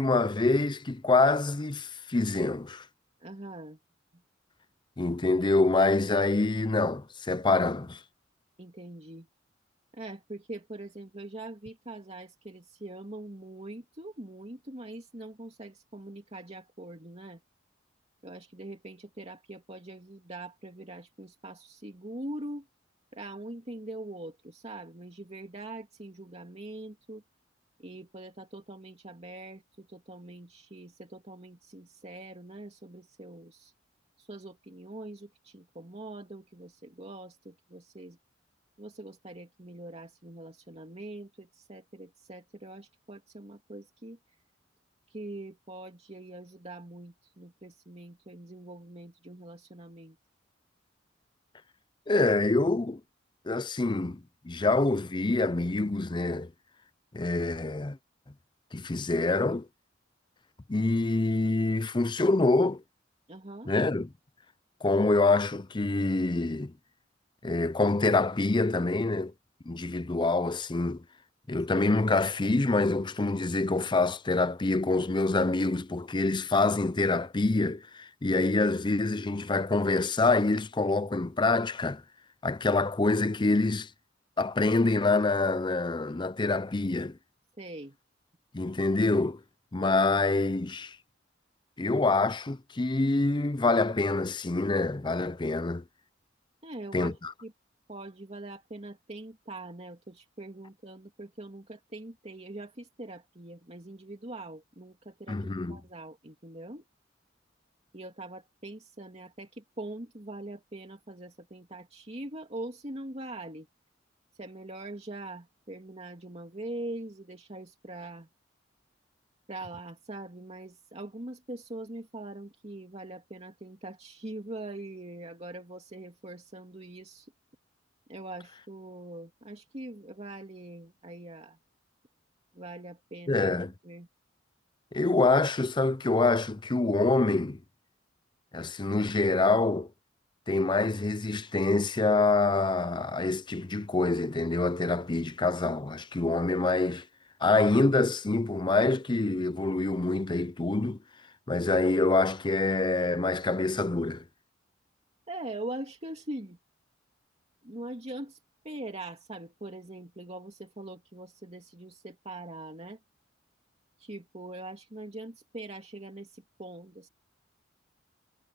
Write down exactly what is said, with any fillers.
uma vez que quase fizemos, Aham, entendeu? Mas aí não, separamos. entendi. É, porque, por exemplo, eu já vi casais que eles se amam muito, muito, mas não conseguem se comunicar de acordo, né? Eu acho que de repente a terapia pode ajudar para virar tipo um espaço seguro para um entender o outro, sabe? Mas de verdade, sem julgamento e poder estar totalmente aberto, totalmente ser totalmente sincero, né, sobre seus suas opiniões, o que te incomoda, o que você gosta, o que vocês você gostaria que melhorasse no relacionamento, etc, etcétera. Eu acho que pode ser uma coisa que que pode aí ajudar muito no crescimento e desenvolvimento de um relacionamento. É, eu, assim, já ouvi amigos, né, que fizeram e funcionou, Aham, né? Como eu acho que, é, como terapia também, né? Individual, assim, eu também nunca fiz, mas eu costumo dizer que eu faço terapia com os meus amigos porque eles fazem terapia e aí às vezes a gente vai conversar e eles colocam em prática aquela coisa que eles aprendem lá na, na na terapia. sei. Entendeu? Mas eu acho que vale a pena sim, né? Vale a pena É, eu acho tentar. que pode valer a pena tentar, né? Eu tô te perguntando porque eu nunca tentei. Eu já fiz terapia, mas individual, nunca terapia de Uhum. casal, entendeu? E eu tava pensando, né, até que ponto vale a pena fazer essa tentativa ou se não vale. Se é melhor já terminar de uma vez e deixar isso pra pra lá, sabe? Mas algumas pessoas me falaram que vale a pena a tentativa e agora você reforçando isso, eu acho, acho que vale aí a, vale a pena É, ver. eu acho, sabe o que eu acho? Que o homem, assim, no geral, tem mais resistência a a esse tipo de coisa, entendeu? A terapia de casal. Acho que o homem é mais, ainda assim, por mais que evoluiu muito aí tudo, mas aí eu acho que é mais cabeça dura. É, eu acho que assim, não adianta esperar, sabe? Por exemplo, igual você falou que você decidiu separar, né? Tipo, eu acho que não adianta esperar chegar nesse ponto,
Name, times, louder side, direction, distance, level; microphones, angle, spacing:
voice 1, 0.0-2.8 5.0-8.0 52.1-53.0 53.5-54.2 54.4-56.5 57.1-58.0 58.7-59.7 60.7-62.8 63.7-64.1 64.8-66.7 67.4-69.3 69.7-71.0 71.5-82.0 82.4-83.9 84.4-87.2 88.5-89.4 89.7-91.0 91.8-95.8 96.9-97.3 105.3-105.8 133.3-133.7 134.9-137.6 138.5-139.9 140.5-147.0 147.4-151.0 151.5-154.2, left 3 dB, 25° left, 0.6 m, -26 dB
voice 2, 3.2-3.8 8.6-9.3 9.9-17.4 18.2-22.7 23.1-27.2 27.8-33.7 34.2-38.2 38.8-44.2 45.1-50.2 63.3-63.8 87.6-88.0 96.6-97.5 97.9-106.9 107.9-113.7 114.4-118.3 119.5-127.3 128.1-131.6 132.5-134.1 155.3-156.6 157.6-158.4 158.6-163.0 164.0-167.1, right 2 dB, 35° right, 2.5 m, -43 dB
head